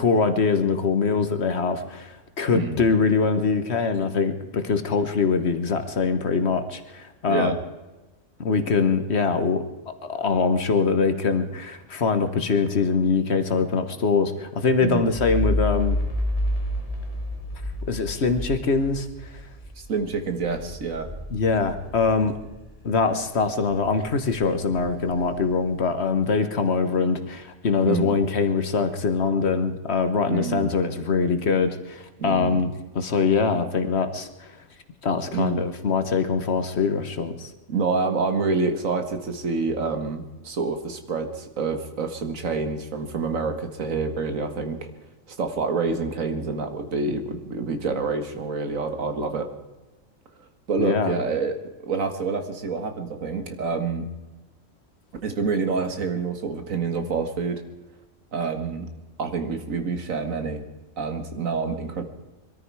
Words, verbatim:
core ideas and the core meals that they have could do really well in the U K. And I think because culturally we're the exact same pretty much, uh, yeah. we can, yeah, I'm sure that they can find opportunities in the U K to open up stores. I think they've done the same with, um, is it Slim Chickens? Slim Chickens, yes, yeah. Yeah, um, that's that's another, I'm pretty sure it's American, I might be wrong, but um, they've come over and, you know, there's mm. one in Cambridge Circus in London, uh, right in the centre, and it's really good. Um, so yeah, I think that's that's kind of my take on fast food restaurants. No, I'm, I'm really excited to see um, sort of the spread of, of some chains from, from America to here, really. I think stuff like Raising Cane's and that would be would, would be generational, really. I'd, I'd love it. But look, yeah, yeah it, we'll have to we'll have to see what happens, I think. Um, it's been really nice hearing your sort of opinions on fast food. Um, I think we've, we, we share many. And now I'm incred-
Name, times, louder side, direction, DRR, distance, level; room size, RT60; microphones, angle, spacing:
voice 1, 0.0-7.6 8.4-9.6 10.0-16.0 17.9-19.1 21.3-22.4 22.8-34.5 35.0-37.5 50.8-51.2, left 4 dB, 55° left, 9 dB, 1.4 m, -23 dB
low fidgetstop, 14.8-23.0 23.4-26.0, left 1 dB, 30° left, 1.7 m, -31 dB
voice 2, 19.9-21.1 27.9-28.2 30.3-30.7 32.2-32.6 35.3-35.6 37.7-44.9 45.3-49.5 50.7-54.1 55.2-57.6 58.3-58.9 59.2-60.6 61.0-62.0, right 4 dB, 90° right, 7 dB, 2.0 m, -27 dB
22.5 x 13.5 x 4.8 m, 1.1 s
omnidirectional pair, 1.4 m